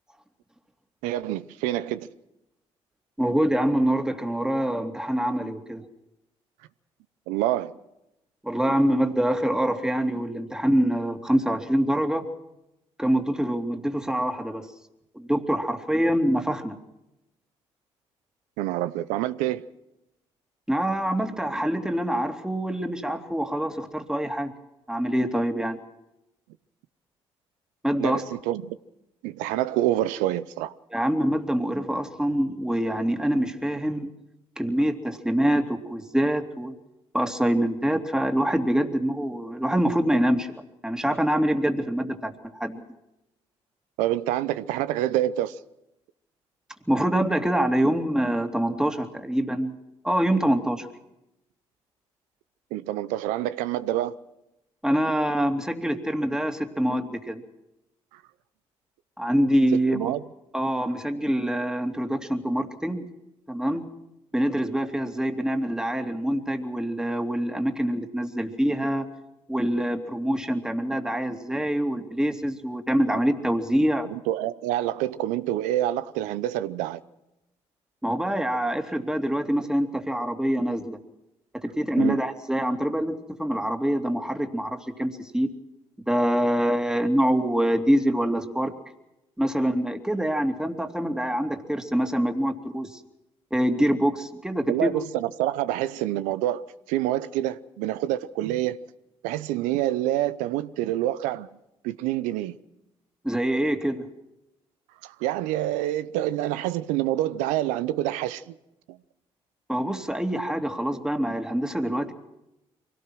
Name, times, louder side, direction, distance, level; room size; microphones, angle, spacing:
voice 1, 1.0-2.1 7.3-7.8 18.6-19.7 28.0-28.8 29.2-30.7 44.0-45.5 52.7-54.2 59.9-60.2 74.1-77.0 82.0-82.2 94.7-98.8 99.2-101.5 101.8-102.6 105.0-108.5 108.9-109.0, right 14 dB, 85° right, 0.7 m, -27 dB
voice 2, 3.2-5.8 8.4-12.2 13.0-14.7 15.1-16.8 20.7-24.5 24.9-25.8 27.8-28.2 30.9-34.1 34.6-36.7 37.1-42.8 46.9-49.7 50.0-50.9 54.8-57.4 59.2-60.1 60.5-63.1 63.5-63.8 64.3-69.1 69.5-74.1 78.0-81.0 81.5-85.5 86.1-88.7 89.4-93.0 93.5-94.9 103.2-104.1 109.7-112.1, equal, 5° right, 2.8 m, -25 dB
24.0 x 18.0 x 6.2 m
supercardioid pair, 55°, 13 cm